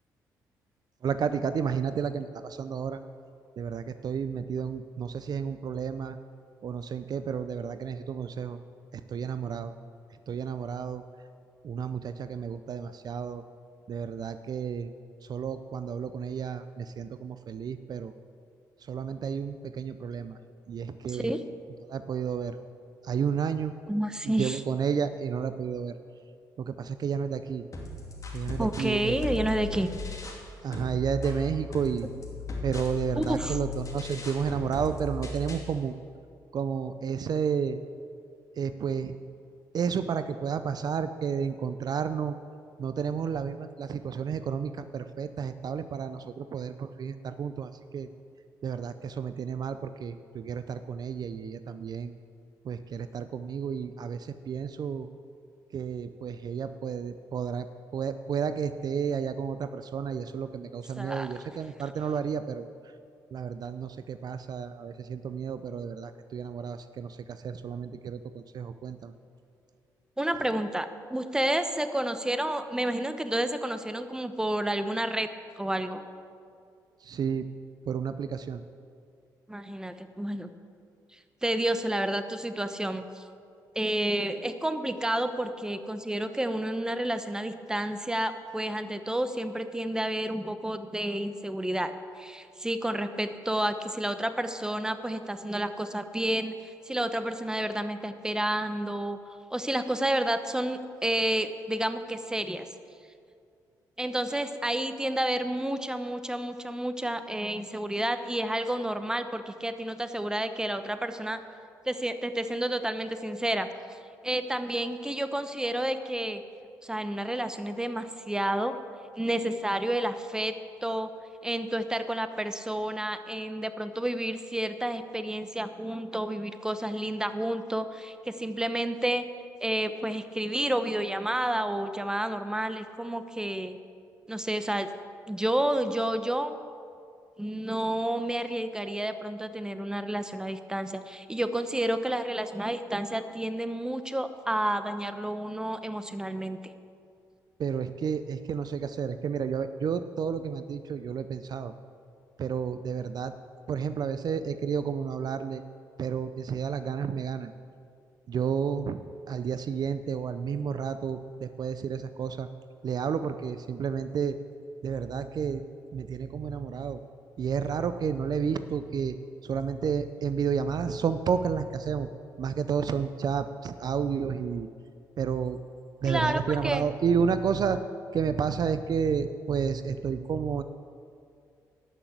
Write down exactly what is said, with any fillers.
Hola Katy, Katy, imagínate la que me está pasando ahora. De verdad que estoy metido en, no sé si es en un problema o no sé en qué, pero de verdad que necesito un consejo. Estoy enamorado, estoy enamorado. Una muchacha que me gusta demasiado. De verdad que solo cuando hablo con ella me siento como feliz, pero solamente hay un pequeño problema y es que Sí, no la he podido ver. Hay un año ¿cómo así? llevo con ella y no la he podido ver. Lo que pasa es que ella no es de aquí. Ella no es de Ok, aquí. ella no es de aquí. Ajá, ella es de México y, pero de verdad que Uf, los dos nos sentimos enamorados, pero no tenemos como, como ese, eh, pues, eso para que pueda pasar, que de encontrarnos, no tenemos la misma- las situaciones económicas perfectas, estables para nosotros poder por fin estar juntos, así que de verdad que eso me tiene mal porque yo quiero estar con ella y ella también, pues, quiere estar conmigo y a veces pienso que pues ella puede, podrá, puede- pueda que esté allá con otra persona y eso es lo que me causa miedo. Yo sé que en mi parte no lo haría, pero la verdad no sé qué pasa, a veces siento miedo, pero de verdad que estoy enamorado, así que no sé qué hacer, solamente quiero tu consejo, cuéntame. una pregunta. ¿Ustedes se conocieron? Me imagino que entonces se conocieron como por alguna red o algo. Sí, por una aplicación. Imagínate, bueno, tedioso la verdad tu situación. Eh, es complicado porque considero que uno en una relación a distancia, pues ante todo siempre tiende a haber un poco de inseguridad. Sí, con respecto a que si la otra persona pues está haciendo las cosas bien, si la otra persona de verdad me está esperando, o si las cosas de verdad son, eh, digamos que serias. Entonces ahí tiende a haber mucha, mucha, mucha, mucha eh, inseguridad y es algo normal porque es que a ti no te asegura de que la otra persona te, sie- te esté siendo totalmente sincera. Eh, también que yo considero de que, o sea, en una relación es demasiado necesario el afecto, en tu estar con la persona, en de pronto vivir ciertas experiencias juntos, vivir cosas lindas juntos, que simplemente eh, pues escribir o videollamada o llamada normal es como que no sé, o sea, yo, yo, yo no me arriesgaría de pronto a tener una relación a distancia. Y yo considero que las relaciones a distancia tienden mucho a dañarlo uno emocionalmente. Pero es que, es que no sé qué hacer. Es que mira, yo, yo todo lo que me has dicho, yo lo he pensado. Pero de verdad, por ejemplo, a veces he querido como no hablarle, pero enseguida las ganas me ganan. Yo al día siguiente o al mismo rato, después de decir esas cosas, le hablo porque simplemente de verdad que me tiene como enamorado. Y es raro que no le he visto, que solamente en videollamadas son pocas las que hacemos, más que todo son chats, audios, y, pero de verdad que Claro, estoy porque enamorado. Y una cosa que me pasa es que pues estoy como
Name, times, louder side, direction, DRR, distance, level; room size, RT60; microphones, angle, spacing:
voice 1, 1.0-3.0 3.6-6.2 6.6-8.6 9.1-9.7 10.3-11.0 11.6-13.4 13.9-14.9 15.2-18.1 18.9-20.4 20.7-21.3 21.9-22.6 23.0-23.7 24.2-26.0 26.6-27.6 28.3-29.3 30.6-32.1 32.6-35.9 36.5-37.8 38.5-39.1 39.7-42.4 42.8-48.1 48.6-52.1 52.6-55.1 55.7-57.7 57.9-62.7 63.3-69.1 77.0-77.4 77.9-78.6 147.6-151.7 152.4-153.3 153.7-155.6 156.0-157.5 158.3-159.0 159.3-162.5 162.8-164.4 164.8-165.6 165.9-167.0 167.4-169.2 169.4-172.1 172.4-174.7 175.2-175.6 176.0-177.8 178.1-180.6, right 7 dB, 55° right, 11 dB, 0.5 m, -31 dB
voice 2, 21.1-21.4 23.9-24.6 28.6-29.9 33.2-33.6 61.0-61.3 70.2-75.3 75.6-76.0 79.5-80.5 81.1-83.2 83.7-99.2 99.5-102.7 104.0-111.4 111.8-114.0 114.2-116.4 116.8-118.7 119.2-120.5 120.8-121.1 121.4-129.3 129.6-133.8 134.3-134.9 135.3-136.6 137.4-146.6 176.0-176.8, right 1 dB, 10° right, 10 dB, 0.9 m, -30 dB
sound 1, 27.7-30.5 30.7-35.7, left 3 dB, 45° left, 2.4 m, -37 dB
12.0 x 6.3 x 8.2 m, 2.3 s
supercardioid pair, 60°, 8 cm